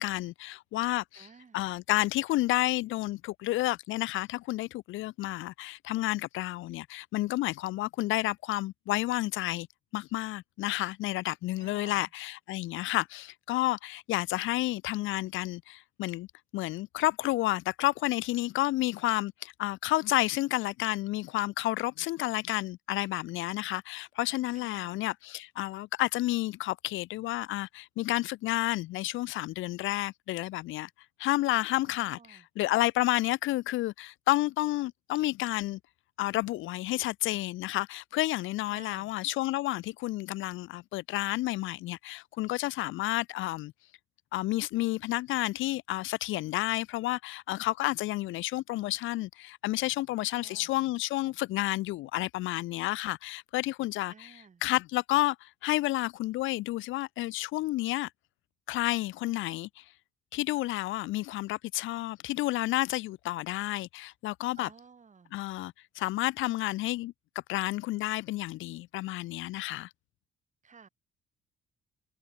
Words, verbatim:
กันว่าอืมเอ่อการที่คุณได้โดนถูกเลือกเนี่ยนะคะถ้าคุณได้ถูกเลือกมาทำงานกับเราเนี่ยมันก็หมายความว่าคุณได้รับความไว้วางใจมากๆนะคะในระดับหนึ่งเลยแหละค่ะอะไรอย่างเงี้ยค่ะก็อยากจะให้ทำงานกันเหมือนเหมือนครอบครัวแต่ครอบครัวในที่นี้ก็มีความอ่าเข้าใจซึ่งกันและกันมีความเคารพซึ่งกันและกันอะไรแบบเนี้ยนะคะเพราะฉะนั้นแล้วเนี่ยอ่าเราก็อาจจะมีขอบเขตด้วยว่าอ่ามีการฝึกงานในช่วงสามเดือนแรกหรืออะไรแบบเนี้ยห้ามลาห้ามขาดอืมหรืออะไรประมาณเนี้ยคือคือต้องต้องต้องมีการอ่าระบุไว้ให้ชัดเจนนะคะเพื่ออย่างน้อยๆแล้วอะช่วงระหว่างที่คุณกำลังอ่าเปิดร้านใหม่ๆเนี่ยคุณก็จะสามารถอ่า อ่ามีสมีพนักงานที่อ่าเสถียรได้เพราะว่าเอ่อเขาก็อาจจะยังอยู่ในช่วงโพรโมชันอ่าไม่ใช่ช่วงโพรโมชันสิอืมช่วงช่วงฝึกงานอยู่อะไรประมาณเนี้ยค่ะเพื่อที่คุณจะอืมคัดแล้วก็ให้เวลาคุณด้วยดูซิว่าเออช่วงเนี้ยใครคนไหนที่ดูแล้วอะมีความรับผิดชอบที่ดูแล้วน่าจะอยู่ต่อได้แล้วก็แบอ๋อบเอ่อสามารถทำงานให้กับร้านคุณได้เป็นอย่างดีประมาณเนี้ยนะคะค่ะ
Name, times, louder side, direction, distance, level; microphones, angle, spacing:
voice 1, 0.0-1.3 1.5-9.7 9.9-16.3 16.5-30.9 31.2-35.8 36.2-43.7 44.3-54.3 54.6-58.1 58.7-59.8 60.3-64.7 65.3-67.1 67.5-69.9, left 17 dB, 80° left, 0.4 m, -30 dB
voice 2, 1.1-1.7 11.6-12.1 24.5-25.0 31.8-32.5 38.6-39.1 50.2-50.7 54.0-54.6 64.6-65.3 70.6-70.9, right 5 dB, 40° right, 4.2 m, -54 dB
cardioid pair, 90°, 20 cm